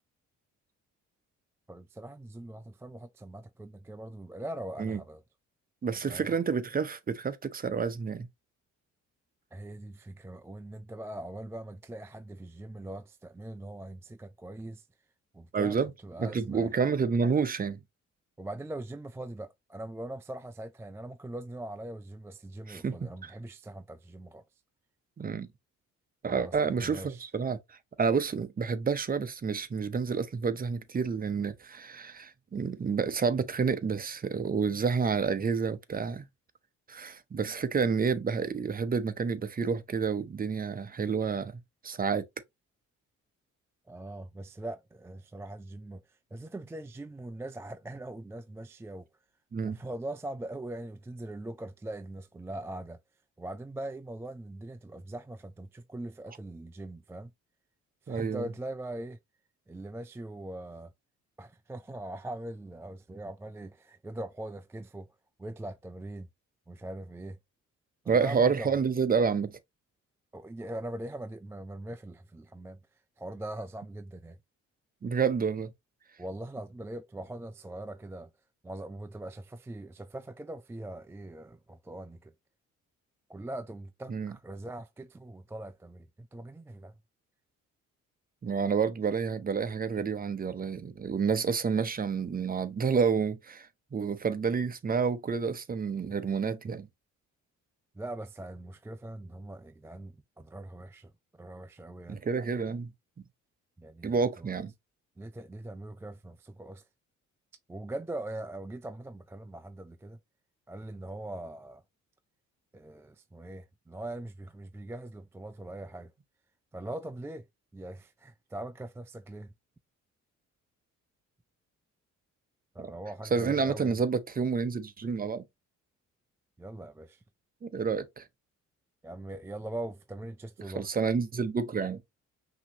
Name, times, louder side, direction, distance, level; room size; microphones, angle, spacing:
voice 1, 1.7-5.2 6.1-6.3 9.5-14.9 15.3-15.8 16.0-16.7 18.4-24.4 26.3-27.3 43.9-49.1 49.6-53.0 53.4-57.3 58.0-59.2 59.7-60.9 61.4-65.1 65.4-66.3 66.7-67.4 68.0-68.7 70.3-72.8 73.2-74.4 76.2-78.3 78.6-82.3 83.3-86.9 97.9-101.1 101.4-102.2 103.8-104.6 105.2-106.8 107.7-110.2 110.7-111.8 112.7-116.1 116.7-117.5 117.7-119.5 122.7-124.0 126.6-127.2 129.0-130.9, right 1 dB, 10° right, 0.3 m, -41 dB
voice 2, 5.8-8.3 15.5-15.9 16.2-17.8 22.7-23.0 23.2-23.3 25.2-25.5 26.2-36.2 36.9-42.3 49.5-49.8 58.1-58.5 68.1-69.6 75.0-75.7 84.1-84.3 88.4-96.9 102.1-102.9 104.0-104.7 122.8-122.9 123.3-125.5 127.6-128.2 130.8-132.0, right 5 dB, 30° right, 0.7 m, -29 dB
5.6 x 2.9 x 2.7 m
cardioid pair, 90°, 30 cm